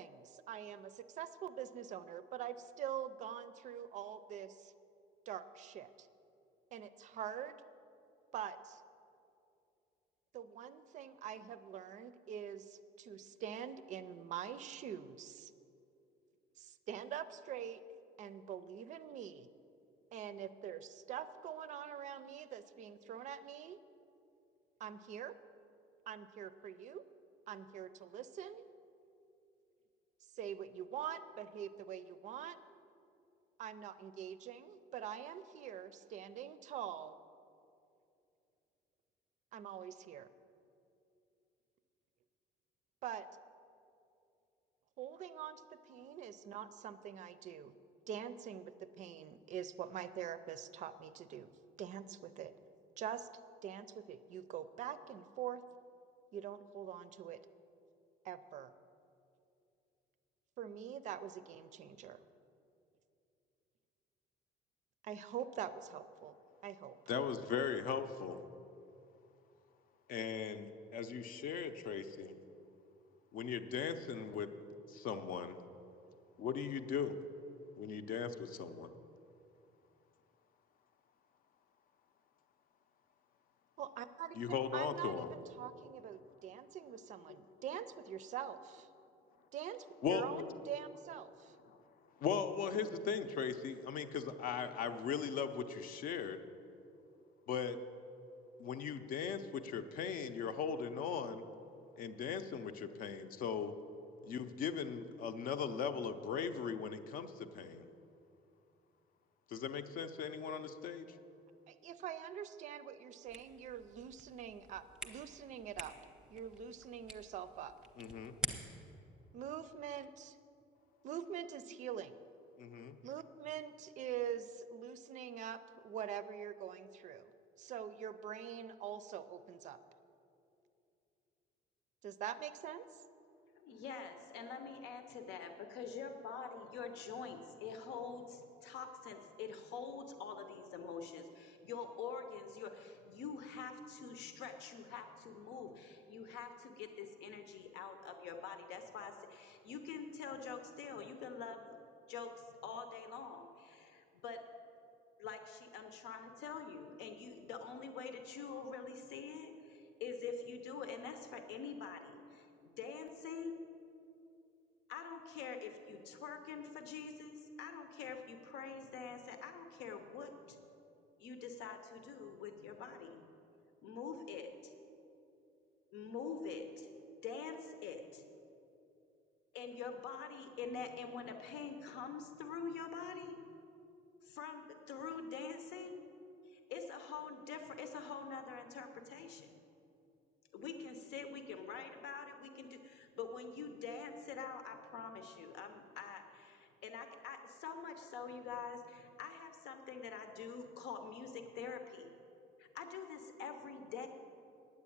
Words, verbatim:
things. I am a successful business owner, but I've still gone through all this dark shit. And it's hard, but the one thing I have learned is to stand in my shoes, stand up straight, and believe in me. And if there's stuff going on around me that's being thrown at me, I'm here. I'm here for you. I'm here to listen. Say what you want, behave the way you want. I'm not engaging, but I am here, standing tall. I'm always here. But holding on to the pain is not something I do. Dancing with the pain is what my therapist taught me to do. Dance with it. Just dance with it. You go back and forth. You don't hold on to it ever. For me, that was a game changer. I hope that was helpful. I hope. That was very helpful. And as you shared, Tracy, when you're dancing with someone, what do you do when you dance with someone? Well, I'm not you even, hold on I'm to not them. even talking about dancing with someone. Dance with yourself. Dance with well, your own damn self. Well, well, here's the thing, Tracy. I mean, because I, I really love what you shared, but when you dance with your pain, you're holding on and dancing with your pain. So you've given another level of bravery when it comes to pain. Does that make sense to anyone on the stage? If I understand what you're saying, you're loosening up, loosening it up. You're loosening yourself up. Mm-hmm. Movement, movement is healing. Mm-hmm. Movement is loosening up whatever you're going through. So your brain also opens up. Does that make sense? Yes, and let me add to that, because your body, your joints, it holds toxins, it holds all of these emotions, your organs, your you have to stretch, you have to move, you have to get this energy out of your body. That's why I say you can tell jokes still, you can love jokes all day long, but like she, I'm trying to tell you, and you, the only way that you will really see it is if you do it, and that's for anybody. Dancing, I don't care if you twerking for Jesus, I don't care if you praise dancing, I don't care what you decide to do with your body. Move it, move it, dance it. And your body, in that, and when the pain comes through your body, from through dancing, it's a whole different, it's a whole nother interpretation. We can sit, we can write about it, we can do, but when you dance it out, I promise you, I'm, I, and I, I, so much so, you guys, I have something that I do called music therapy. I do this every day.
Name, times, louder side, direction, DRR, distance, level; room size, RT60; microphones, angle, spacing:
voice 1, 0.0-4.7 5.3-6.1 6.7-7.6 8.3-8.8 10.3-15.5 16.6-17.8 18.2-19.5 20.1-23.8 24.8-25.4 26.1-27.0 27.5-28.6 30.3-32.6 33.6-37.2 39.5-40.3 43.0-43.3 45.0-47.7 48.1-51.5 51.8-52.5 53.0-53.3 53.6-55.6 56.3-57.4 58.2-58.7 60.6-62.2 65.0-66.3 66.6-67.0 83.8-88.9 89.5-91.6 111.7-116.0 116.3-117.7 119.3-120.4 121.0-122.1 123.0-127.3 127.6-129.8 132.0-132.8, right 9 dB, 45° right, 14 dB, 0.4 m, -45 dB
voice 2, 67.1-68.4 70.1-72.4 73.3-74.5 74.9-75.6 76.4-77.2 77.8-78.9 84.3-85.3 87.0-87.1 90.0-90.4 91.7-91.8 92.2-96.4 97.5-97.8 98.6-101.4 102.0-103.7 104.2-107.9 109.5-111.1 118.0-118.4 122.6-123.0, left 7 dB, 55° left, 9 dB, 0.6 m, -39 dB
sound 1, 113.3-119.0, right 1 dB, 5° right, 0.7 m, -47 dB
voice 3, 133.6-151.8 152.1-154.4 155.2-163.6 164.9-170.6 171.2-173.2 173.8-174.7 175.9-176.9 177.2-178.2 179.5-183.4 184.2-186.0 186.5-189.6 190.5-202.1 202.6-204.1, left 6 dB, 85° left, 7 dB, 0.9 m, -46 dB
9.6 x 8.2 x 8.5 m, 2.7 s
cardioid pair, 170°, 17 cm